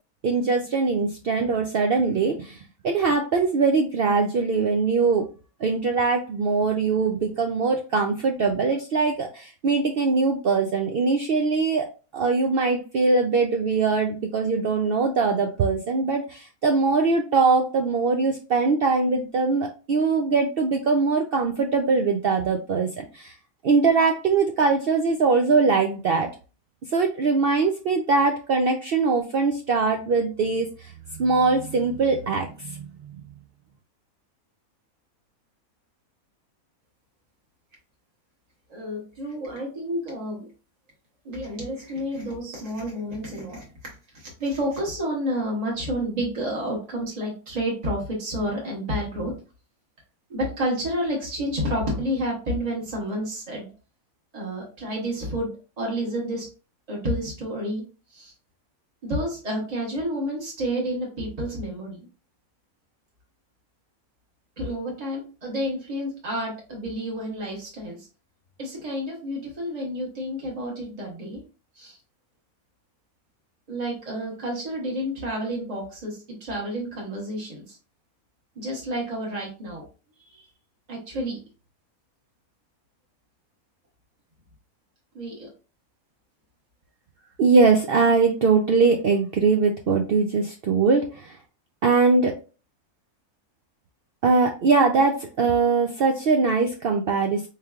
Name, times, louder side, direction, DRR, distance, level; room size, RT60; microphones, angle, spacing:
voice 1, 0.2-5.3 5.6-11.9 12.1-23.4 23.6-26.3 26.9-32.9 87.4-91.4 91.8-92.3 94.2-97.5, right 4 dB, 75° right, 2 dB, 0.5 m, -22 dB
voice 2, 38.7-40.5 41.2-43.6 44.1-49.3 50.3-53.7 54.3-55.5 55.8-56.5 56.9-57.8 58.1-58.3 59.0-62.0 64.6-68.1 68.6-71.4 71.7-72.0 73.7-77.8 78.5-79.8 80.2-80.5 80.9-81.4 85.1-85.5, equal, 30° right, -3 dB, 1.2 m, -30 dB
4.6 x 3.3 x 2.3 m, 0.34 s
omnidirectional pair, 1.5 m